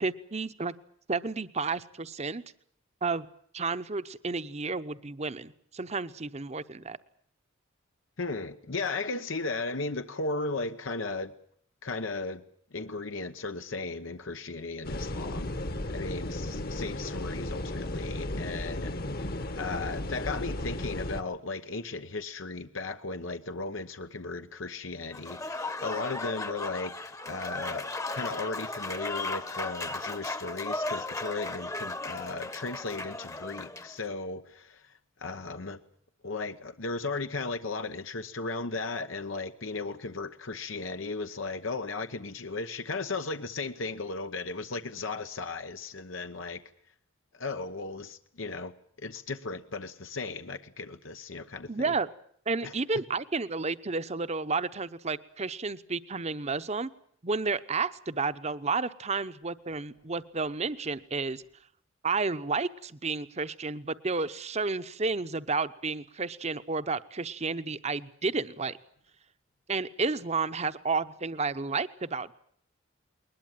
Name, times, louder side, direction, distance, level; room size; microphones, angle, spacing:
voice 1, 0.0-0.7 1.1-2.4 3.0-3.3 3.5-7.0 51.7-52.1 52.5-56.9 57.2-61.4 62.0-68.8 69.7-72.3, right 4 dB, 35° right, 0.9 m, -31 dB
voice 2, 8.2-11.3 11.8-12.4 12.7-15.5 15.9-35.8 36.2-46.6 47.3-51.9 52.6-52.7, left 3 dB, 80° left, 1.0 m, -36 dB
sound 1, 14.8-21.2, left 1 dB, 50° left, 1.4 m, -34 dB
Applause / Crowd, 25.1-34.0, left 2 dB, 15° left, 1.1 m, -36 dB
21.0 x 20.5 x 9.1 m
head